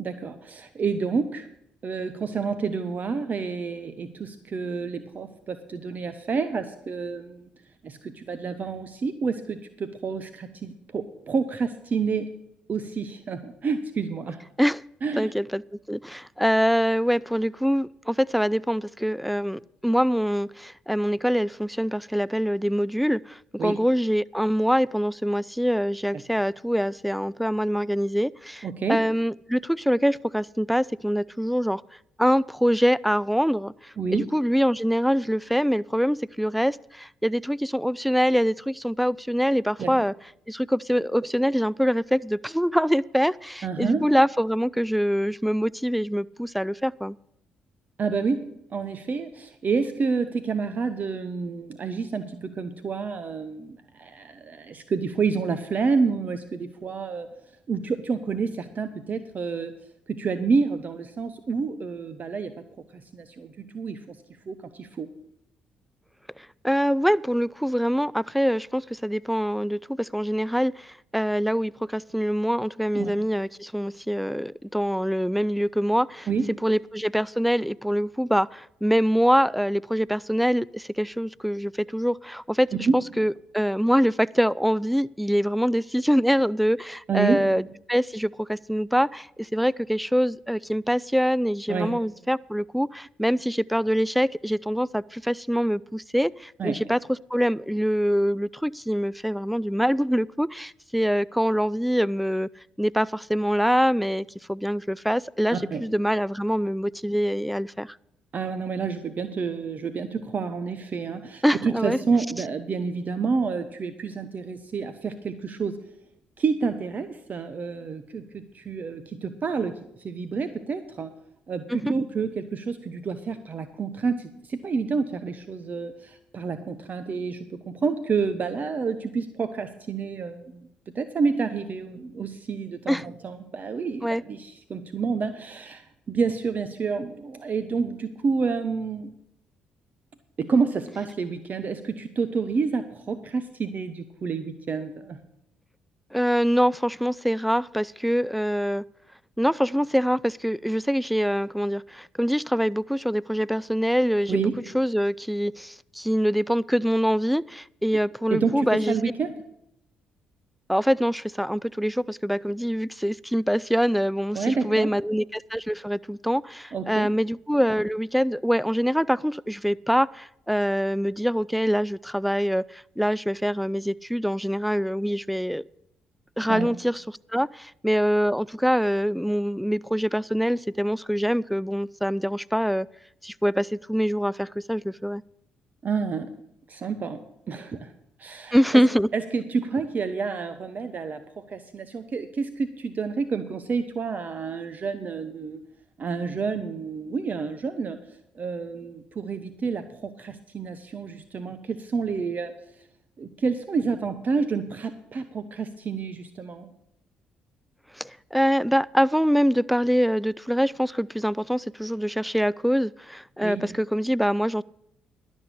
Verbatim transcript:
D'accord. Et donc, euh, concernant tes devoirs et, et tout ce que les profs peuvent te donner à faire, est-ce que, est-ce que tu vas de l'avant aussi ou est-ce que tu peux procrastiner aussi? Excuse-moi. T'inquiète, pas de souci. Heu, ouais, pour le coup, en fait, ça va dépendre parce que, hem, moi, mon heu, mon école, elle fonctionne par ce qu'elle appelle, heu, des modules. Donc en Oui, gros, j'ai un mois et pendant ce mois-ci, heu, j'ai accès à tout et à c'est un peu à moi de m'organiser. ok, Hem, le truc sur lequel je procrastine pas, c'est qu'on a toujours genre un projet à rendre et du coup, oui, lui, en général, je le fais, mais le problème, c'est que le reste, il y a des trucs qui sont optionnels, il y a des trucs qui sont pas optionnels et parfois, heu, d'accord. les trucs optio optionnels, j'ai un peu le réflexe de pas vouloir les faire et du coup, Uhum. là, faut vraiment que je je me motive et je me pousse à le faire, quoi. Ah bah oui, en effet. Et est-ce que tes camarades euh, agissent un petit peu comme toi? euh, Est-ce que des fois ils ont la flemme ou est-ce que des fois, euh, ou tu, tu en connais certains peut-être euh, que tu admires dans le sens où euh, bah là il n'y a pas de procrastination du tout, ils font ce qu'il faut quand il faut. Heu, ouais, pour le coup, vraiment. Après, heu, je pense que ça dépend de tout parce qu'en général, heu, là où ils procrastinent le moins, en tout cas mes Ouais. amis, heu, qui sont aussi, heu, dans le même milieu que moi, c'est Oui, pour les projets personnels et pour le coup, bah, même moi, heu, les projets personnels, c'est quelque chose que je fais toujours. En fait, je pense mhm, que, heu, moi, le facteur envie, il est vraiment décisionnaire de, oui, heu, du fait si je procrastine ou pas et c'est vrai que quelque chose, heu, qui me passionne et que j'ai vraiment envie ouais, de faire, pour le coup, même si j'ai peur de l'échec, j'ai tendance à plus facilement me pousser donc j'ai pas ouais. trop ce problème. Le le truc qui me fait vraiment du mal pour le coup, c'est, heu, quand l'envie, me n'est pas forcément là, mais qu'il faut bien que je le fasse. Là, j'ai plus de Ouais. mal à vraiment me motiver et à le faire. Ah non, mais là, je veux bien te je veux bien te croire, en effet, hein. De toute Ah ouais? façon, bah, bien évidemment, heu, tu es plus intéressé à faire quelque chose qui t'intéresse, heu, que que tu, heu, qui te parle, qui te fait vibrer peut-être, heu, plutôt Mmh. que quelque chose que tu dois faire par la contrainte. C'est c'est pas évident de faire les choses, heu, par la contrainte et je peux comprendre que, bah, là, heu, tu puisses procrastiner, heu, peut-être ça m'est arrivé au aussi de temps en temps. Bah oui, bah Ouais. oui, comme tout le monde, hein. Bien sûr, bien sûr. Et donc, du coup, euh, et comment ça se passe les week-ends? Est-ce que tu t'autorises à procrastiner, du coup, les week-ends? Heu, non, franchement, c'est rare parce que, heu non, franchement, c'est rare parce que je sais que j'ai, heu, comment dire? Comme dit, je travaille beaucoup sur des projets personnels, heu, j'ai beaucoup de Oui. choses, heu, qui qui ne dépendent que de mon envie et heu, pour Et le donc, coup, tu fais bah, ça le j'essaie. week-end? Bah, en fait, non, je fais ça un peu tous les jours parce que, bah, comme dit, vu que c'est ce qui me passionne, heu, bon, si Ouais, je pouvais d'accord. m'adonner qu'à ça, je le ferais tout le temps. Ok. Heu, mais du coup, heu, le week-end, ouais, en général, par contre, je vais pas, heu, me dire: «OK, là, je travaille, heu, là, je vais faire, heu, mes études». En général, heu, oui, je vais Ouais. ralentir sur ça, mais heu, en tout cas, heu, mon mes projets personnels, c'est tellement ce que j'aime que bon, ça me dérange pas, heu, si je pouvais passer tous mes jours à faire que ça, je le ferais. Ah, sympa. Est-ce est-ce que tu crois qu'il y a il y a un remède à la procrastination? Qu'est qu'est-ce que tu donnerais comme conseil, toi, à un jeune, de à un jeune ou oui, à un jeune, heu, pour éviter la procrastination, justement? Quels sont les, heu, quels sont les avantages de ne pra pas procrastiner, justement? Heu, bah, avant même de parler, heu, de tout le reste, je pense que le plus important, c'est toujours de chercher la cause, heu, parce que Oui, comme dit, bah, moi, j'en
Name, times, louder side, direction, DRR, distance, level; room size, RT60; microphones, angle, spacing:
voice 1, 0.0-1.5 1.8-7.5 7.8-12.3 12.7-14.4 15.0-15.3 23.6-23.8 26.1-26.2 28.6-29.0 34.0-34.3 39.8-40.0 43.6-44.1 48.0-57.3 57.7-59.7 60.1-62.6 63.1-64.2 64.5-65.1 72.9-73.1 76.3-76.5 82.9-83.0 87.1-87.6 91.7-92.0 96.6-96.8 105.5-105.9 108.3-115.8 116.4-121.1 121.5-130.7 130.9-139.1 140.4-145.2 154.3-154.7 158.3-159.3 164.3-164.9 166.7-167.1 176.5-176.7 185.8-186.3 186.7-187.9 188.2-188.8 189.1-195.6 196.0-198.0 198.3-202.6 203.2-206.7 213.4-213.8, right 5 dB, 45° right, 10 dB, 0.8 m, -29 dB
voice 2, 15.2-31.8 32.2-40.1 40.5-47.2 66.4-76.3 76.6-102.5 102.8-108.0 111.4-112.0 121.7-121.8 132.9-133.0 134.0-134.2 146.1-148.8 149.4-158.9 160.7-175.6 176.4-177.0 177.3-182.9 183.2-185.2 188.5-189.1 208.0-214.6, equal, ahead, 19 dB, 0.3 m, -24 dB
11.5 x 6.3 x 8.3 m, 0.79 s
hypercardioid pair, 50°, 4 cm